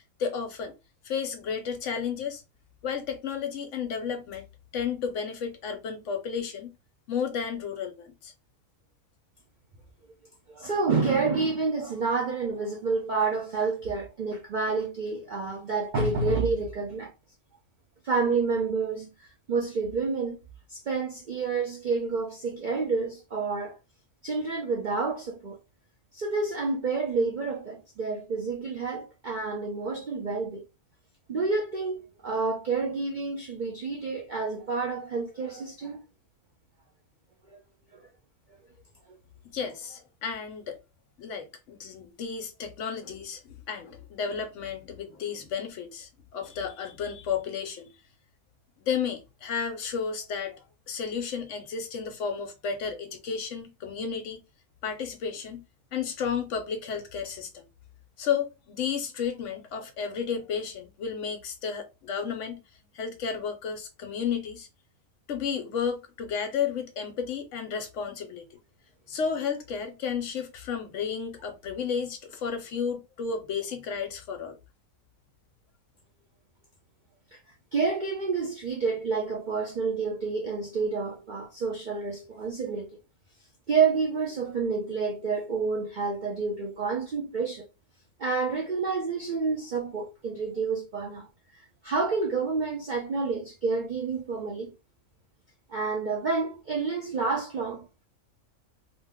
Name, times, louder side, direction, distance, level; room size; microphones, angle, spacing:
voice 1, 0.2-0.7 1.0-2.4 2.8-4.4 4.7-6.7 7.1-8.3 39.5-40.8 41.2-47.9 48.8-50.6 50.9-54.4 54.8-55.6 55.9-57.6 58.2-62.6 62.9-64.7 65.3-68.5 69.1-74.6, left 6 dB, 65° left, 0.8 m, -32 dB
voice 2, 10.5-17.1 18.0-20.4 20.7-23.8 24.2-25.6 26.1-30.6 31.3-36.0 37.5-37.6 37.9-38.1 38.5-38.6 39.1-39.2 77.3-77.4 77.7-82.9 83.7-87.6 88.2-91.3 91.5-94.7 95.7-98.0, right 4 dB, 60° right, 0.5 m, -29 dB
2.7 x 2.1 x 3.4 m
omnidirectional pair, 1.5 m